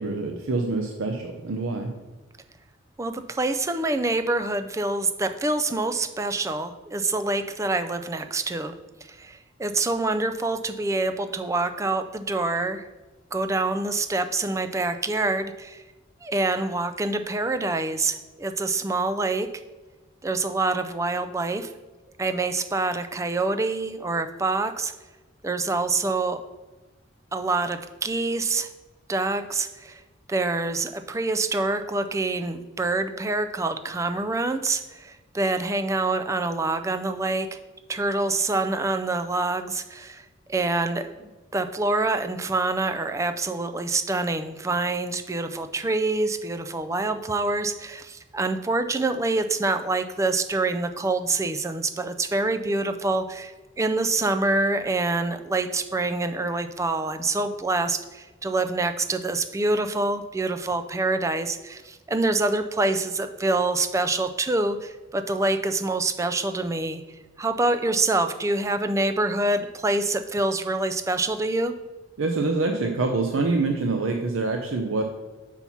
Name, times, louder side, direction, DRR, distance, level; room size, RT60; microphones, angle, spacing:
voice 1, 0.0-1.9 72.2-75.0, right 3 dB, 90° right, 3 dB, 0.6 m, -25 dB
voice 2, 3.0-8.7 9.1-12.9 13.3-15.8 16.2-19.5 20.2-21.7 22.2-24.9 25.4-26.4 27.3-28.7 29.1-30.0 30.3-37.5 37.9-40.2 40.5-41.1 41.5-67.0 67.4-71.7, right 2 dB, 15° right, 8 dB, 0.3 m, -26 dB
5.6 x 4.5 x 5.6 m, 1.2 s
head